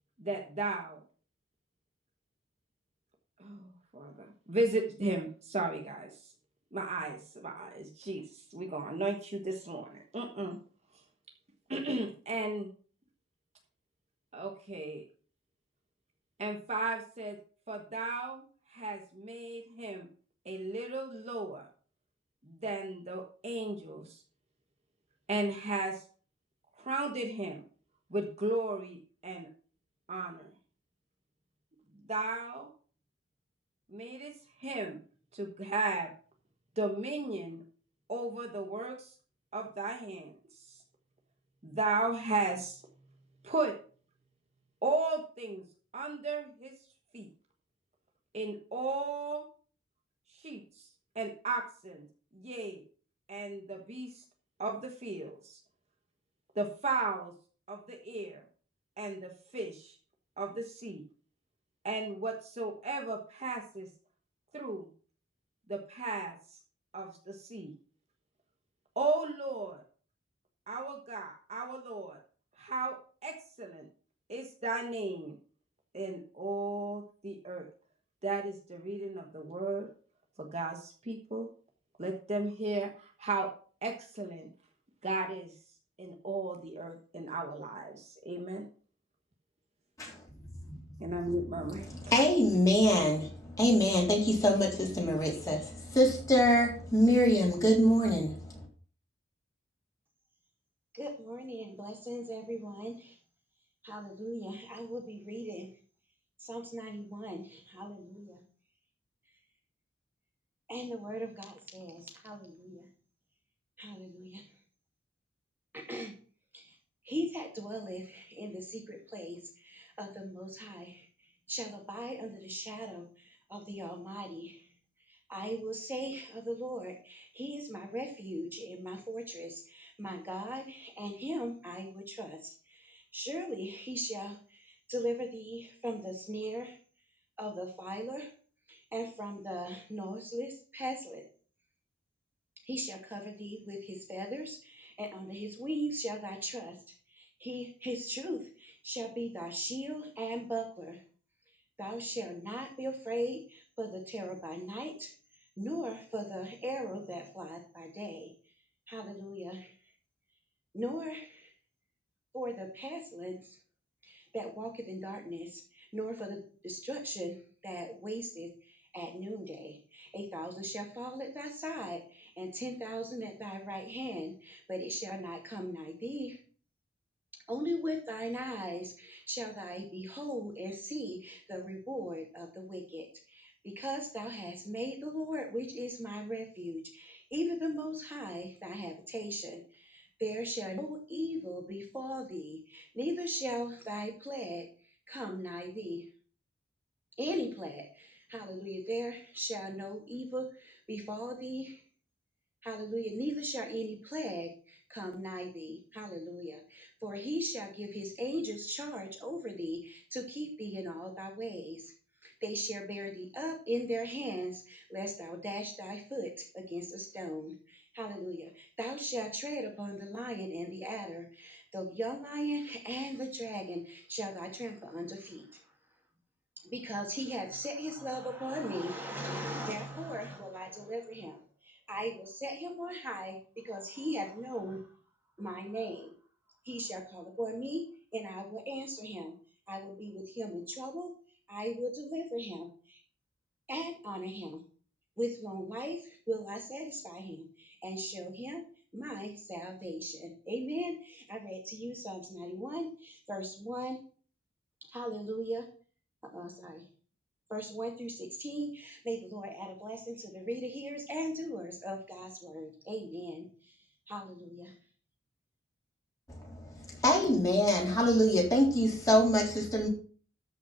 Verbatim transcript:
that thou, oh, Father, visit him. Sorry, guys. My eyes, my eyes. Jesus, we're going to anoint you this morning. Mm-mm. And, okay. And five said, for thou hast made him a little lower than the angels, and hast crowned him with glory and honor. Thou madest him to have dominion over the works of thy hands. Thou hast put all things under his feet, in all sheets and oxen, yea, and the beasts of the fields, the fowls of the air, and the fish of the sea, and whatsoever passes through the paths of the sea. O Lord, our God, our Lord, how excellent is thy name in all the earth. That is the reading of the word for God's people. Let them hear how excellent God is in all the earth in our lives. Amen. And I mute my mic. Amen. Amen. Thank you so much, Sister Maritza. Sister Miriam, good morning. Good morning and blessings, everyone. Hallelujah. I will be reading Psalms ninety-one. Hallelujah. And the word of God says, hallelujah. Hallelujah. He that dwelleth in the secret place of the Most High shall abide under the shadow of the Almighty. I will say of the Lord, he is my refuge and my fortress, my God, and him I will trust. Surely he shall deliver thee from the snare of the fowler and from the noiseless pestilence. He shall cover thee with his feathers, and under his wings shall thy trust. He, his truth shall be thy shield and buckler. Thou shalt not be afraid for the terror by night, nor for the arrow that flieth by day. Hallelujah. Nor for the pestilence that walketh in darkness, nor for the destruction that wasteth at noonday. A thousand shall fall at thy side, and ten thousand at thy right hand, but it shall not come nigh thee. Only with thine eyes shall thou behold and see the reward of the wicked. Because thou hast made the Lord, which is my refuge, even the Most High, thy habitation. There shall no evil befall thee, neither shall thy plague come nigh thee. Any plague, hallelujah, there shall no evil befall thee, hallelujah, neither shall any plague come nigh thee, hallelujah. For he shall give his angels charge over thee to keep thee in all thy ways. They shall bear thee up in their hands, lest thou dash thy foot against a stone. Hallelujah. Thou shalt tread upon the lion and the adder, the young lion and the dragon shall thou trample under feet. Because he hath set his love upon me, therefore will I deliver him. I will set him on high, because he hath known my name. He shall call upon me, and I will answer him. I will be with him in trouble. I will deliver him and honor him. With long life will I satisfy him and show him my salvation. Amen. I read to you Psalms ninety-one, verse one. Hallelujah. Uh-uh, sorry. Verse one through sixteen. May the Lord add a blessing to the reader, hearers, and doers of God's word. Amen. Hallelujah. Amen. Hallelujah. Thank you so much, Sister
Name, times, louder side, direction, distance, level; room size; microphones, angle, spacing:
voice 1, 0.2-1.0 3.4-6.1 6.7-10.6 11.7-12.7 14.3-15.0 16.4-17.4 17.7-18.5 18.7-20.1 20.4-21.7 22.5-24.2 25.3-26.0 26.8-27.6 28.1-29.0 29.2-29.5 30.1-30.5 32.1-32.7 33.9-34.3 34.6-35.0 35.3-36.1 36.8-37.6 38.1-39.1 39.5-40.3 40.7-40.8 41.6-42.8 43.4-43.7 44.8-45.6 45.9-46.7 47.1-47.3 48.3-49.4 50.4-50.9 51.1-52.0 52.3-52.8 53.3-54.2 54.6-55.6 56.5-57.3 57.7-58.4 59.0-60.0 60.4-61.0 61.8-63.9 64.5-64.9 65.7-66.3 66.9-67.7 69.0-69.8 70.7-72.2 72.6-73.0 73.2-73.9 74.3-75.3 75.9-77.7 78.2-79.9 80.4-81.5 82.0-83.5 83.8-84.5 85.0-85.5 86.0-88.7 91.0-91.9, right 2 dB, 35° right, 1.3 m, -35 dB
voice 2, 91.9-98.5 266.3-269.9, equal, 15° left, 3.8 m, -26 dB
voice 3, 100.9-103.2 103.8-105.7 106.4-108.4 110.7-112.9 113.8-114.5 115.7-116.1 116.5-116.8 117.0-121.1 121.5-124.7 125.1-136.8 137.4-138.3 138.7-141.2 142.6-151.0 151.8-155.1 155.6-158.3 158.9-159.7 160.7-161.5 162.3-163.6 164.0-167.4 167.6-176.4 177.5-196.0 197.2-201.8 202.6-211.9 212.2-225.6 226.6-233.4 233.6-234.8 235.4-236.1 236.6-237.8 238.1-239.3 239.7-241.1 241.5-243.0 243.7-244.6 245.2-248.6 248.9-254.0 254.9-255.7 256.3-256.9 257.5-263.8 264.1-264.7, equal, 10° right, 2.6 m, -39 dB
13.5 x 5.8 x 5.9 m
head